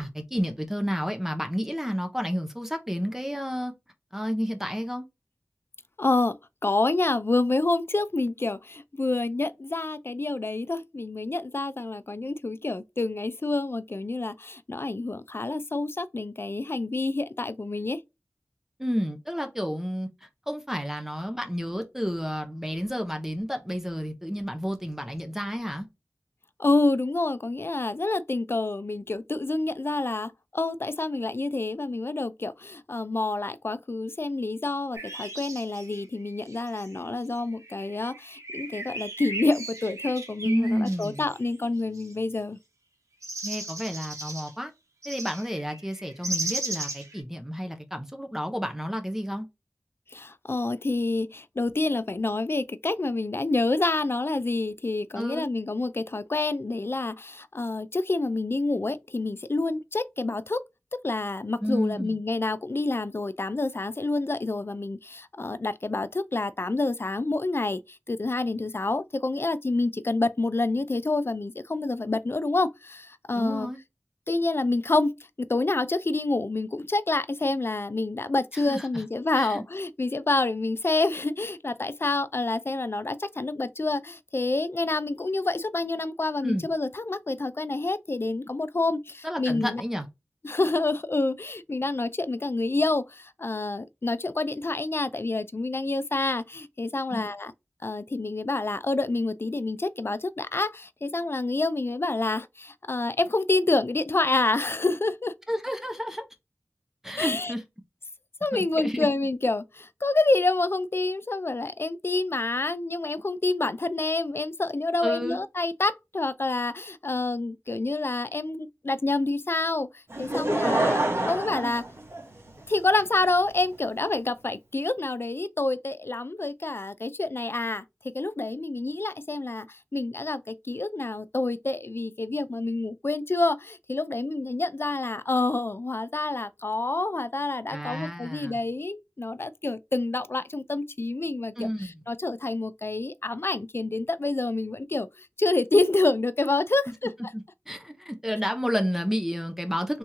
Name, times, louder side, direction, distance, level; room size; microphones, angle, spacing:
voice 1, 0.0-3.7 4.1-5.0 18.8-25.9 40.4-41.3 43.4-44.7 45.0-49.5 55.1-55.5 61.6-62.2 73.4-73.8 78.5-79.0 79.3-79.6 86.4-86.7 89.2-90.1 97.1-97.3 105.5-106.2 107.0-107.6 108.5-109.1 115.0-115.4 120.4-121.0 137.7-138.6 141.6-142.0 147.3-150.0, equal, 5° right, 0.7 m, -31 dB
voice 2, 6.0-18.0 26.6-42.6 50.1-60.6 60.9-73.7 74.3-89.8 90.4-97.5 97.8-105.3 107.2-107.5 108.4-119.9 120.2-121.0 121.3-121.9 122.7-127.8 128.1-141.7 142.1-145.1 145.4-147.1, left 2 dB, 50° left, 0.4 m, -28 dB
sound 1, 34.9-37.0 37.5-42.1 43.2-44.5 45.0-47.2, right 2 dB, 80° right, 0.9 m, -36 dB
Laughter / Crowd, 120.1-122.7 123.4-123.5, right 1 dB, 55° right, 1.3 m, -27 dB
3.5 x 2.9 x 2.8 m
wide cardioid pair, 45°, 5 cm